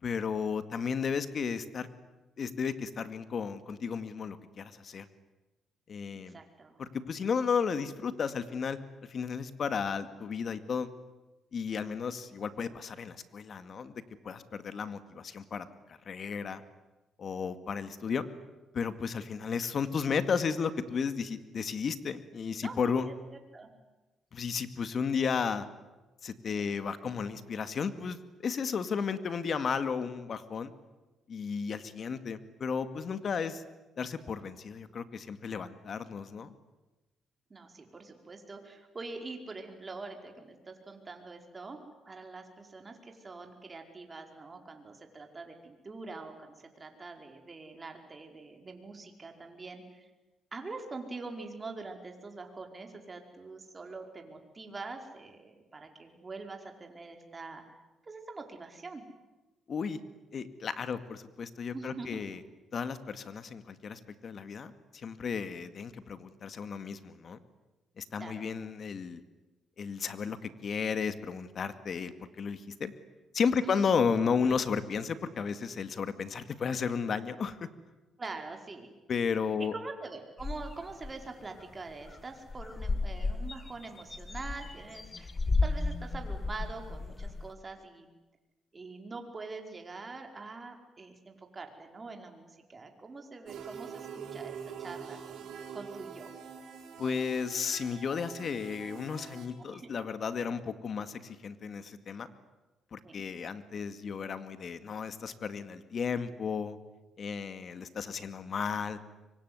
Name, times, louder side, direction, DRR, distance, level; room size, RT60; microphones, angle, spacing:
voice 1, 0.0-1.9 2.4-5.1 5.9-6.4 6.8-8.8 9.1-10.9 11.5-16.6 17.2-18.3 18.7-23.1 24.3-25.7 26.2-30.7 31.3-33.6 34.0-36.5 59.7-60.0 60.3-62.4 62.7-67.4 68.0-69.2 69.8-72.9 73.3-77.7 79.1-79.7 97.0-102.3 102.9-106.8 107.2-109.0, left 6 dB, 50° left, 11 dB, 2.1 m, -33 dB
voice 2, 6.1-6.8 22.6-23.7 37.5-41.8 42.0-50.1 50.5-57.6 58.0-59.0 61.7-62.2 68.2-68.4 73.6-73.8 78.2-78.9 79.7-88.1 88.7-96.3 99.7-100.0 103.0-103.2, right 3 dB, 30° right, 4 dB, 5.0 m, -44 dB
sound 1, 80.4-81.1 81.6-81.7 81.9-82.2 82.5-87.5, left 3 dB, 30° left, 1.7 m, -33 dB
sound 2, 93.5-99.5, right 7 dB, 75° right, 6.6 m, -44 dB
25.0 x 24.0 x 9.6 m, 1.1 s
cardioid pair, 90°, 0 cm